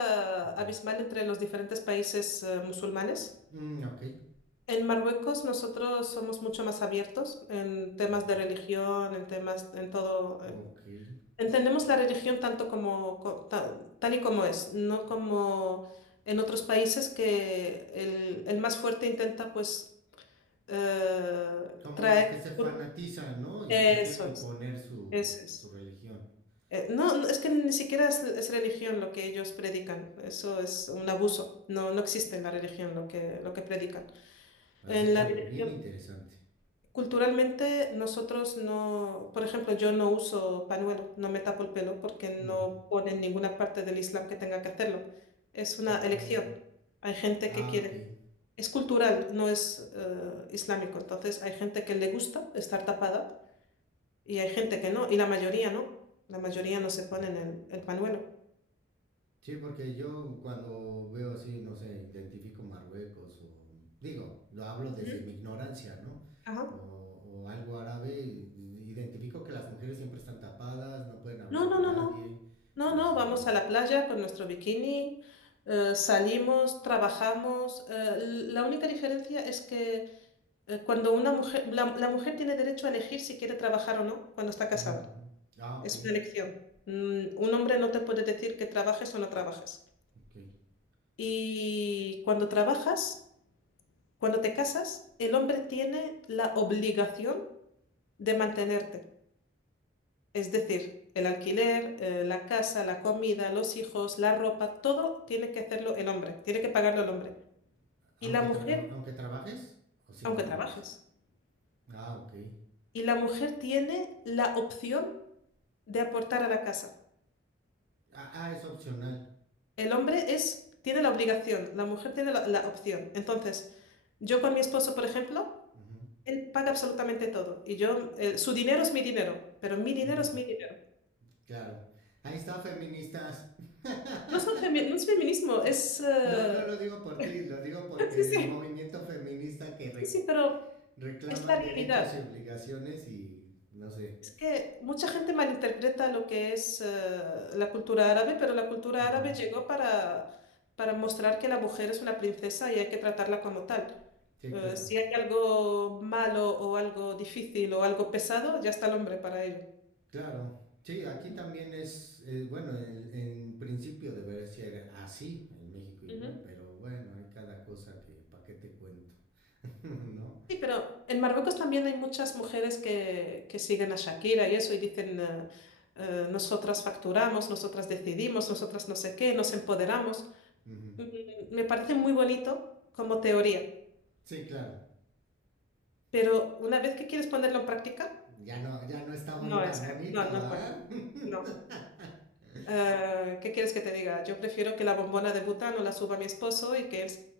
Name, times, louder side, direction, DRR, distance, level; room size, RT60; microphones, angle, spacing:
voice 1, 0.0-3.3 4.7-10.7 11.4-15.9 16.3-19.8 20.7-22.2 23.7-24.3 25.1-25.6 26.7-34.0 34.9-35.7 36.9-45.0 45.5-46.5 47.0-47.9 48.6-53.2 54.3-55.9 56.3-58.2 65.0-65.2 66.5-66.7 71.5-72.1 72.8-75.1 75.7-80.1 80.7-85.0 85.8-86.5 86.9-89.8 91.2-93.1 94.2-97.4 98.2-99.0 100.3-100.9 101.2-107.3 108.2-108.8 110.2-110.9 112.9-115.1 115.9-116.9 119.8-120.6 120.8-123.6 124.2-125.5 126.3-130.7 134.3-136.7 137.2-137.3 138.0-138.5 140.1-140.6 141.5-142.0 144.4-150.3 150.8-153.9 154.5-159.6 166.1-166.3 170.5-175.7 176.0-180.2 181.0-182.6 183.0-183.7 186.1-188.1 189.4-189.7 190.1-190.4 191.3-191.4 192.7-197.2, left 4 dB, 90° left, 6 dB, 0.3 m, -30 dB
voice 2, 3.5-4.2 10.4-11.2 15.0-15.1 21.8-25.3 25.6-26.2 34.8-36.4 42.4-42.7 45.9-46.4 47.5-48.1 57.1-57.3 59.4-72.4 72.9-73.4 84.7-85.3 85.6-86.1 90.3-90.5 108.2-109.7 110.1-110.6 111.9-112.5 118.1-119.2 125.7-126.1 130.0-130.3 131.2-134.8 136.2-140.1 141.0-144.1 149.0-149.4 154.4-154.9 160.1-160.5 160.8-169.0 169.4-170.3 180.7-181.0 184.2-184.8 188.3-192.1 192.4-192.8, right 2 dB, 50° right, 0 dB, 0.3 m, -42 dB
2.7 x 2.1 x 2.8 m, 0.72 s
head